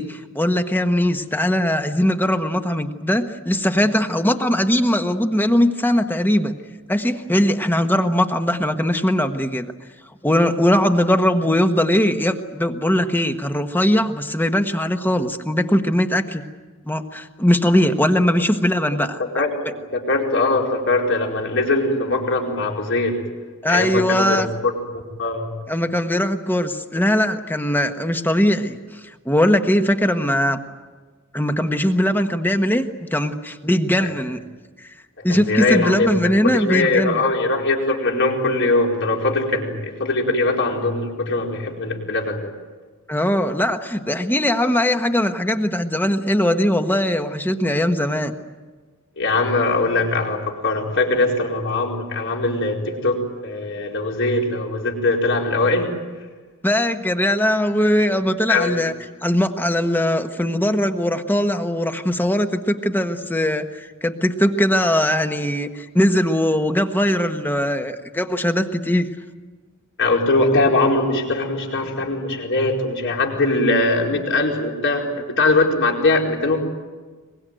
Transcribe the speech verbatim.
بقول لك ايه يا منيس، تعالى عايزين نجرب المطعم ده، لسه فاتح او مطعم قديم موجود بقاله مية سنه تقريبا. ماشي، يقول لي احنا هنجرب المطعم ده، احنا ما كناش منه قبل كده. ون- ونقعد نجرب ويفضل ايه يب- بقول لك ايه، كان رفيع بس ما يبانش عليه خالص، كان بياكل كميه اكل ما مش طبيعي، ولا لما بيشوف بلبن بقى. افتكرت افتكرت اه افتكرت لما نزل في مكرم ابو زيد، ايام ما كانوا ايوه، بيروحوا كورة. اه اما كان بيروح الكورس، لا لا كان مش طبيعي. وبقول لك ايه، فاكر اما اما كان بيشوف بلبن كان بيعمل ايه؟ كان بيتجنن، كان يشوف كيس بيريح البلبن من عليهم هنا كل شويه، يروح بيتجنن. اه يروح يطلب منهم كل يوم، ده لو فاضل كان فاضل يبقى يباتوا عندهم من كتر ما بيحب بلبن. اه لا، ده احكي لي يا عم اي حاجه من الحاجات بتاعت زمان الحلوه دي، والله وحشتني ايام زمان. يا عم اقول لك افكرك، فاكر يا اسطى لما أبو عمرو كان عامل تيك توك آه، لو زيد لو زيد طلع من الاوائل. فاكر يا لهوي اما طلع على على الم... على ال... في المدرج وراح طالع وراح مصوره تيك توك كده، بس كان تيك توك كده يعني، نزل و- وجاب فايرال، جاب مشاهدات كتير. انا قلت له وقتها يا ابو عمرو مش هتعرف مش هتعرف تعمل مشاهدات، ومش هيعدي ال مية ألف وبتاع البتاع، دلوقتي معديه ميتين.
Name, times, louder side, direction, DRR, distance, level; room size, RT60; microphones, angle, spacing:
voice 1, 0.0-6.5 6.9-9.7 10.2-16.4 16.9-19.2 23.6-24.5 25.7-28.8 29.2-30.6 31.3-34.4 34.8-34.9 35.2-37.2 43.1-48.3 56.6-58.9 59.2-69.1, equal, 10° left, 7 dB, 1.3 m, -20 dB
voice 2, 18.9-23.2 23.7-24.7 25.2-25.5 34.0-34.1 35.2-42.5 49.2-56.0 58.1-58.2 58.5-58.8 70.0-76.6, left 2 dB, 60° left, 0 dB, 4.6 m, -21 dB
23.5 x 22.0 x 9.1 m, 1.4 s
head